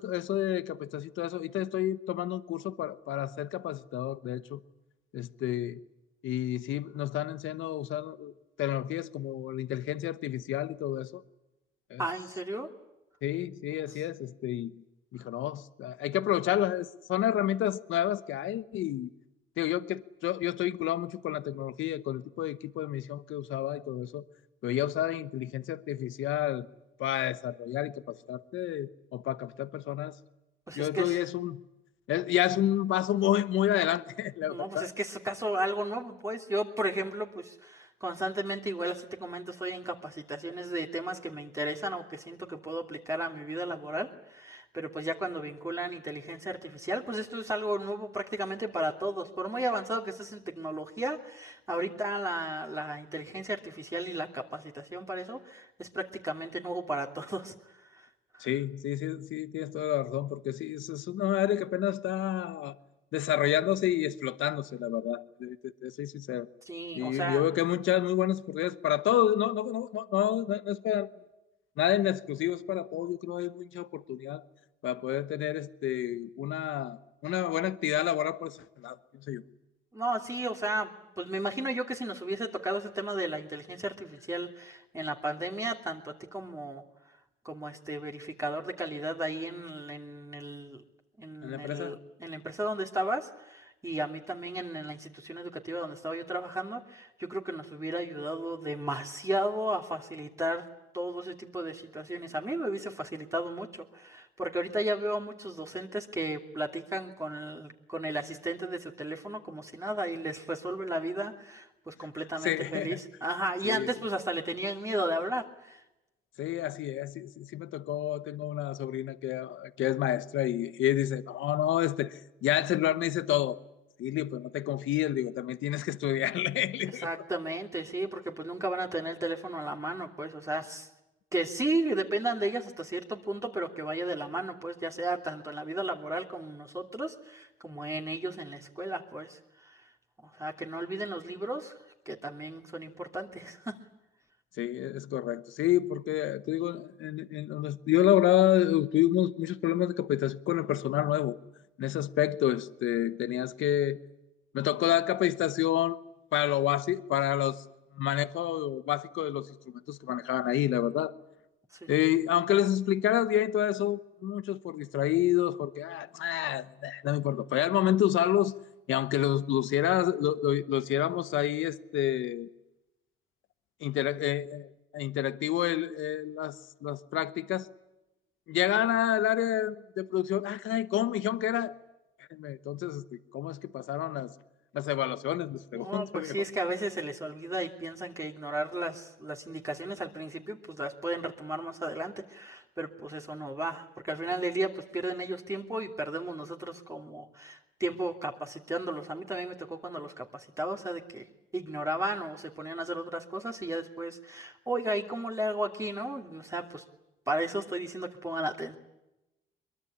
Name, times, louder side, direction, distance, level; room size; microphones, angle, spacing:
voice 1, 0.0-4.6 5.1-5.8 6.2-8.3 8.6-11.2 11.9-12.0 13.2-14.7 15.1-19.1 19.6-24.2 24.6-26.7 27.0-30.1 30.8-31.6 32.1-34.9 58.4-62.8 63.1-66.5 66.9-71.1 71.8-74.4 74.8-79.4 91.4-92.0 112.4-113.0 113.6-113.9 116.4-123.6 124.0-127.1 144.6-151.4 151.8-154.0 154.5-156.0 156.3-157.6 157.9-159.5 159.9-161.1 161.9-168.6 168.9-172.5 173.8-177.7 178.5-181.7 182.3-184.3 184.7-186.4, left 12 dB, 80° left, 1.1 m, -29 dB
voice 2, 12.0-12.7 13.7-14.0 30.7-31.2 34.5-57.5 57.9-58.1 58.3-58.5 66.7-67.4 79.9-80.9 81.2-86.8 87.4-90.8 91.2-100.6 100.9-115.8 127.0-130.9 131.3-139.8 140.2-141.8 142.1-143.8 161.7-161.9 185.7-201.3 201.5-206.8 207.3-208.7, right 1 dB, 15° right, 2.9 m, -34 dB
23.0 x 22.5 x 9.9 m
cardioid pair, 90°, 20 cm